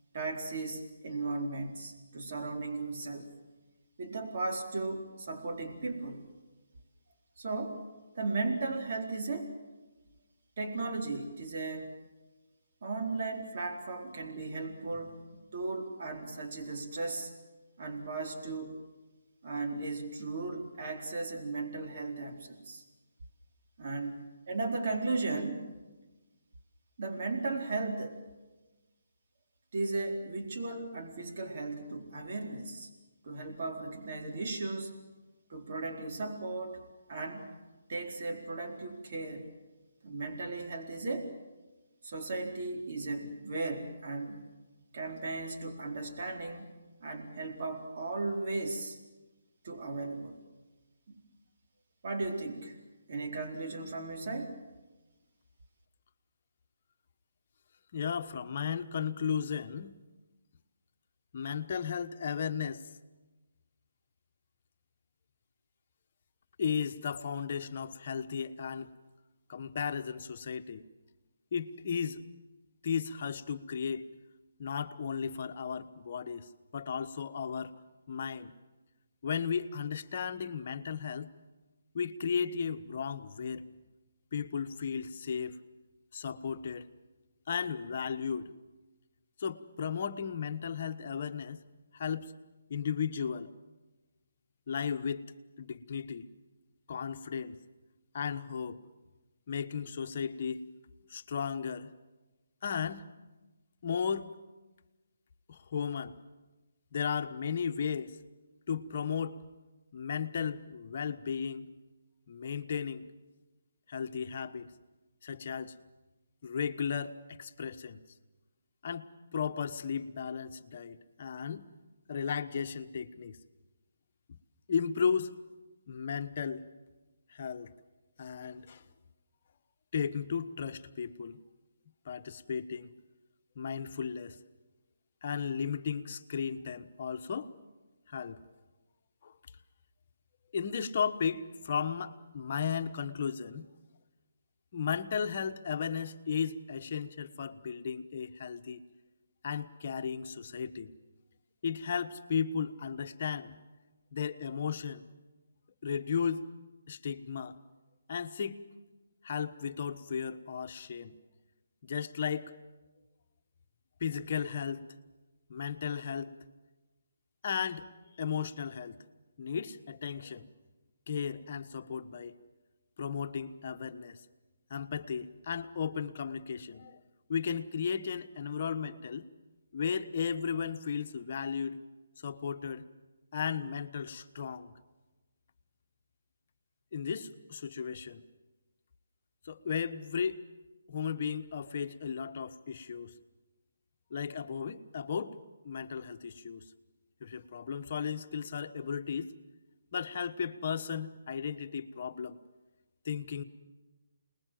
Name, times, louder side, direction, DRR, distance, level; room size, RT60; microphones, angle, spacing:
voice 1, 0.1-3.3 4.0-6.3 7.4-7.8 8.1-9.5 10.6-11.9 12.8-17.3 17.8-18.8 19.4-22.8 23.8-25.7 27.0-28.2 29.7-32.9 33.2-34.9 35.5-36.8 37.1-37.5 37.9-39.5 40.0-41.3 42.0-44.4 44.9-46.7 47.0-49.0 49.6-50.4 51.1-51.2 52.0-52.8 53.1-54.5, right 3 dB, 50° right, 1 dB, 4.3 m, -36 dB
voice 2, 57.9-59.9 61.3-62.9 66.6-68.9 69.5-70.8 71.5-72.2 72.8-74.1 74.6-77.7 78.1-78.5 79.2-81.3 81.9-83.6 84.3-85.6 86.1-86.8 87.5-88.5 89.4-91.6 91.9-92.3 92.7-93.5 94.7-95.3 95.6-96.3 96.9-97.6 98.1-98.8 99.5-100.6 101.1-101.9 102.6-103.1 103.8-104.3 105.5-106.1 106.9-108.2 108.7-109.4 109.9-111.7 112.3-113.1 113.9-114.7 115.2-115.8 116.4-118.0 118.8-121.6 122.1-123.4 124.7-125.3 125.9-126.6 127.3-127.7 128.2-128.8 129.9-131.4 132.0-132.9 133.5-134.4 135.2-137.5 138.1-138.4 139.2-139.3 140.5-143.7 144.7-148.8 149.4-150.9 151.6-153.6 154.1-155.0 155.8-156.5 156.9-157.5 158.1-158.6 159.2-161.1 161.8-162.5 164.0-164.9 165.5-166.4 167.4-167.9 168.2-169.0 169.4-170.5 171.1-172.3 173.0-174.2 174.7-177.0 177.3-179.2 179.7-181.8 182.2-182.8 183.3-184.7 186.9-188.2 189.4-190.4 190.9-193.1 194.1-195.4 195.6-196.6 197.2-199.3 199.9-202.4 203.0-203.4, left 7 dB, 45° left, 8 dB, 1.2 m, -35 dB
28.0 x 20.5 x 7.8 m, 1.2 s
hypercardioid pair, 155°, 0 cm